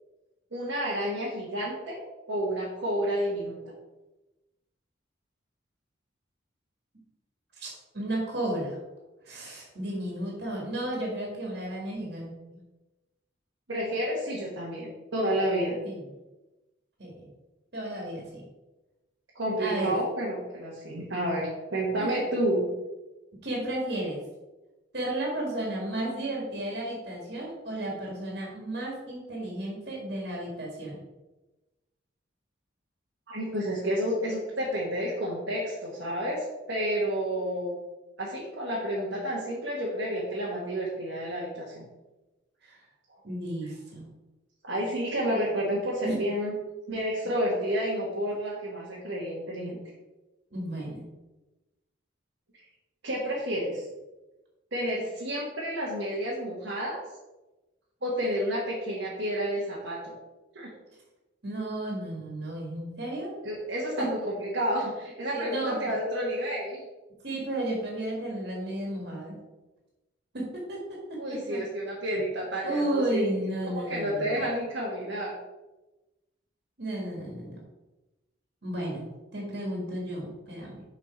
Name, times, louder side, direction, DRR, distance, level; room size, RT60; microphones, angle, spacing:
voice 1, 0.5-2.0 2.3-3.7 13.7-15.8 19.3-22.7 33.3-37.8 38.2-41.9 44.6-46.6 46.9-49.8 53.0-53.9 54.7-57.0 58.0-60.1 60.5-60.7 63.4-66.8 71.2-73.3 73.7-75.3, equal, 85° right, -5 dB, 1.5 m, -30 dB
voice 2, 7.6-8.8 9.2-12.3 15.8-16.0 17.0-17.3 17.7-18.4 19.6-19.9 22.0-22.1 23.4-24.2 24.9-31.0 42.6-42.8 43.2-44.1 46.0-46.2 50.5-51.1 61.4-63.4 65.3-65.8 67.2-69.3 70.3-71.6 72.6-74.4 76.8-77.6 78.6-80.8, right 1 dB, 60° right, -3 dB, 1.9 m, -33 dB
6.2 x 4.9 x 4.5 m, 1.1 s
head